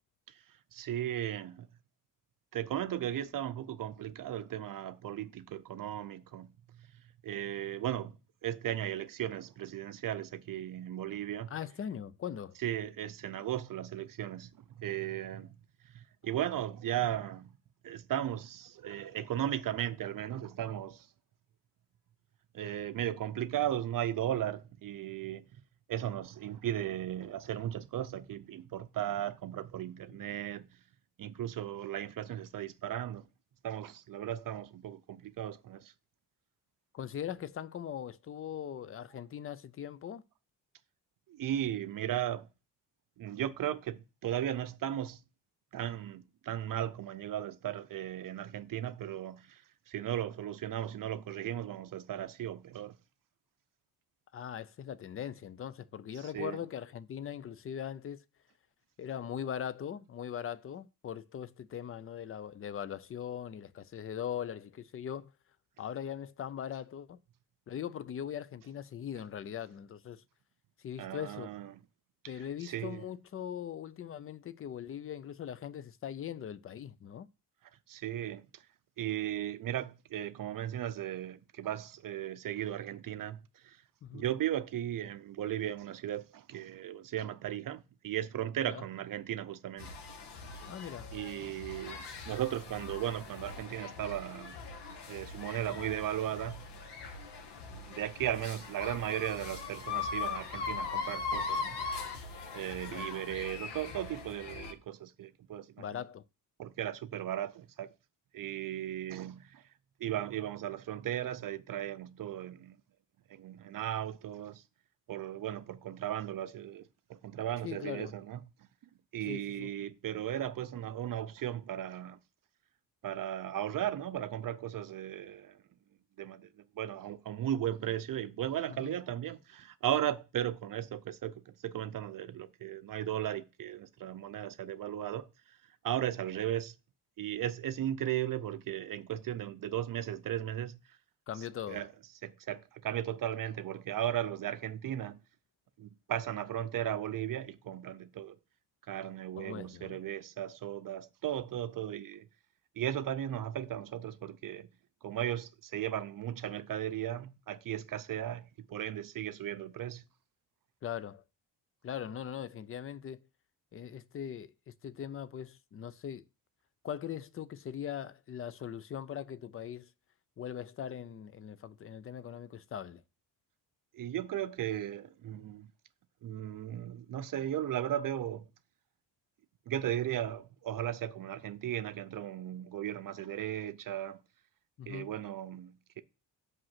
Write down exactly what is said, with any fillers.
Sí, te comento que aquí estaba un poco complicado el tema político, económico. Eh, bueno, este año hay elecciones presidenciales aquí en Bolivia. Ah, este año, ¿cuándo? Sí, es en agosto las elecciones. Eh, y bueno, ya estamos, eh, económicamente al menos, estamos eh, medio complicados, no hay dólar y eso nos impide hacer muchas cosas aquí, importar, comprar por internet, incluso la inflación se está disparando. Estamos, la verdad estamos un poco complicados con eso. ¿Consideras que están como estuvo Argentina hace tiempo? Y mira, yo creo que todavía no estamos tan, tan mal como han llegado a estar eh, en Argentina, pero si no lo solucionamos, si no lo corregimos, vamos a estar así o peor. Ah, esa es la tendencia entonces, porque yo Sí, recuerdo que Argentina inclusive antes era muy barato, muy barato, por todo este tema, ¿no? De la devaluación y la escasez de dólares y qué sé yo. Ahora ya no es tan barato. Lo digo porque yo voy a Argentina seguido en realidad, ¿no? Entonces sí he visto eso. ah, Pero he visto sí, mucho últimamente que Bolivia, incluso la gente se está yendo del país, ¿no? sí. Y mira, eh, como mencionas de que vas eh, seguido a Argentina, Ujú. yo vivo aquí en Bolivia, en una ciudad que se llama Tarija, y es frontera ¿Ya? con Argentina justamente. Ah, mira. Y nosotros cuando, bueno, cuando Argentina estaba eh, su moneda muy devaluada, de aquí al menos la gran mayoría de las personas se iban a Argentina a comprar cosas, ¿no? Eh, víveres, todo, todo tipo de, de cosas que, que puedas imaginar, Barato. porque era súper barato, exacto. Y iba- íbamos a las fronteras, ahí traíamos todo en, en- en autos, por, bueno, por contrabando, lo hacía- por contrabando se Sí, hacía eso, claro. ¿no? Sí, sí, sí. Y, pero era pues una, una opción para, para ahorrar, ¿no? Para comprar cosas de, de ma- de- de- bueno, a un, a un muy buen precio y buena, buena calidad también. Ahora, pero con esto que, estoy- que te estoy comentando de lo que no hay dólar y que nuestra moneda se ha devaluado, ahora es al revés. Y es, es increíble porque en cuestión de, de dos meses, tres meses, Cambió se, todo. se, se cambia totalmente porque ahora los de Argentina pasan la frontera a Bolivia y compran de todo, carne, ¿Cómo es, huevos, no? cerveza, sodas, todo, todo, todo. Y, y eso también nos afecta a nosotros porque como ellos se llevan mucha mercadería, aquí escasea y por ende sigue subiendo el precio. Claro, claro, no, no, no, definitivamente. eh, Este, este tema, pues, no sé, ¿cuál crees tú que sería la solución para que tu país vuelva a estar en, en el facto- en el tema económico estable? Y yo creo que, mm, mm, no sé, yo la verdad veo, yo te diría, ojalá sea como en Argentina, que entró un gobierno más de derecha, que Ujú. bueno,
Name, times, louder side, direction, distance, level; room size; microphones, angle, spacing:
voice 1, 0.7-1.7 2.5-6.5 7.2-8.2 8.4-11.5 12.6-14.5 14.8-15.5 15.9-17.5 17.8-21.1 22.5-25.4 25.9-30.7 31.2-33.3 33.6-35.9 41.3-42.5 43.2-45.2 45.7-53.0 56.2-56.6 71.0-71.7 72.6-73.0 77.9-78.6 79.0-83.8 84.1-89.9 91.1-94.6 95.1-96.6 97.7-101.8 102.5-106.0 106.6-107.9 108.3-109.6 110.0-112.8 113.3-114.6 115.1-116.8 117.1-118.4 119.1-122.2 123.0-125.6 126.2-135.3 135.8-136.7 137.2-140.8 141.7-141.9 142.2-145.2 145.8-148.4 148.9-152.3 152.8-154.7 155.0-160.0 173.9-175.7 176.2-178.5 179.7-184.2 184.9-186.0, right 11 dB, 50° right, 0.6 m, -36 dB
voice 2, 11.5-12.6 36.9-40.2 54.3-58.2 59.0-65.3 65.8-67.2 67.7-70.2 70.8-71.5 72.3-77.3 84.0-84.3 88.6-88.8 90.7-91.1 102.9-103.1 105.8-106.2 117.6-118.1 119.3-119.7 128.7-129.0 141.3-141.8 149.4-150.0 160.8-161.2 161.8-163.2 163.7-166.2 166.8-169.9 170.4-173.0 184.8-185.1, left 9 dB, 35° left, 0.4 m, -40 dB
sound 1, 89.8-104.7, left 4 dB, 70° left, 1.4 m, -40 dB
6.2 x 5.2 x 5.7 m
cardioid pair, 140°, 42 cm